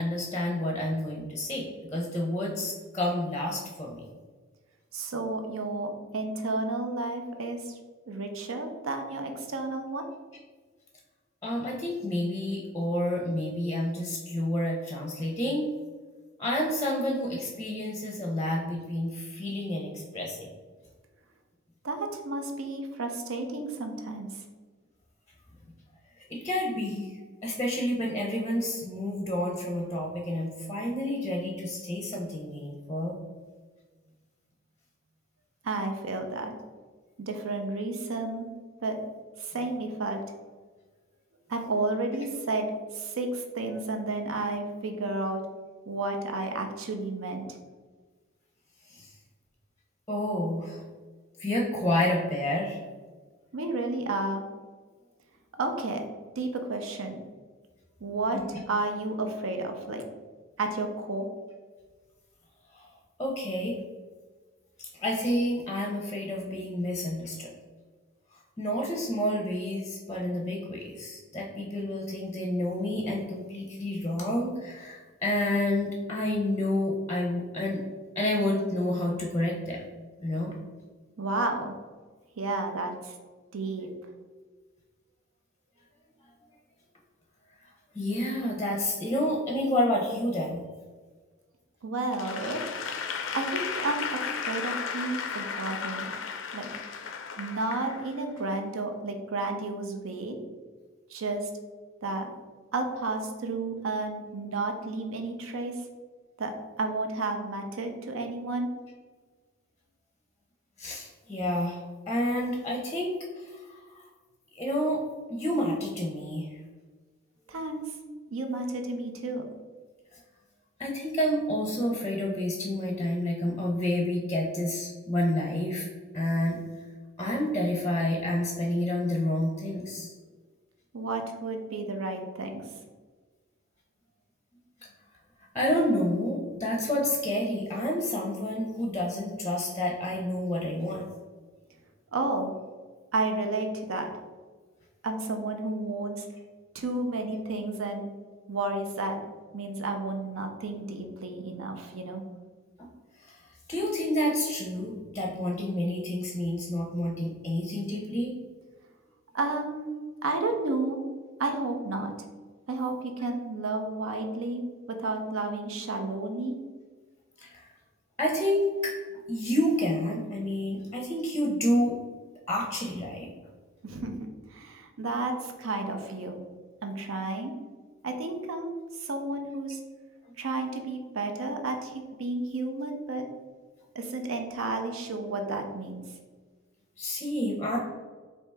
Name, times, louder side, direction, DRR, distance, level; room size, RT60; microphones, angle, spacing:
voice 1, 0.0-4.0 11.4-15.7 16.4-20.5 26.3-33.1 48.9-49.1 50.1-50.8 51.4-52.8 58.3-58.4 62.7-62.9 63.2-63.8 64.8-67.5 68.3-77.8 78.2-79.8 80.2-80.5 87.6-90.6 110.8-111.8 112.1-114.0 114.5-115.0 115.3-116.6 120.8-125.9 126.1-126.6 127.2-130.1 135.5-141.0 152.8-152.9 153.2-153.4 153.7-158.3 167.4-167.7 168.2-168.9 169.3-172.0 172.5-173.3 187.0-187.8, left 1 dB, 15° left, -1 dB, 0.5 m, -29 dB
voice 2, 4.9-7.7 8.1-10.0 21.8-24.4 35.6-36.5 37.2-38.5 38.8-39.0 39.4-40.2 41.5-45.5 45.9-47.4 53.5-54.4 55.6-56.0 56.4-57.2 58.0-58.4 58.7-60.0 60.6-61.3 81.2-81.7 82.4-83.1 83.5-83.9 91.8-92.6 93.3-96.1 96.5-96.7 97.4-100.4 101.1-101.5 102.0-102.3 102.7-105.8 106.4-108.7 117.5-117.8 118.3-119.5 130.9-132.6 142.1-142.5 143.1-144.1 145.0-146.3 146.7-148.1 148.5-149.2 149.5-152.2 159.3-159.9 160.2-161.0 161.4-162.1 162.7-164.6 164.9-166.6 173.8-174.2 174.5-176.4 176.8-177.5 178.0-179.8 180.4-183.3 183.9-186.0, right 2 dB, 85° right, 5 dB, 0.6 m, -32 dB
Applause / Crowd, 92.1-98.4, left 6 dB, 70° left, 0.4 m, -34 dB
4.3 x 2.8 x 3.4 m, 1.4 s
head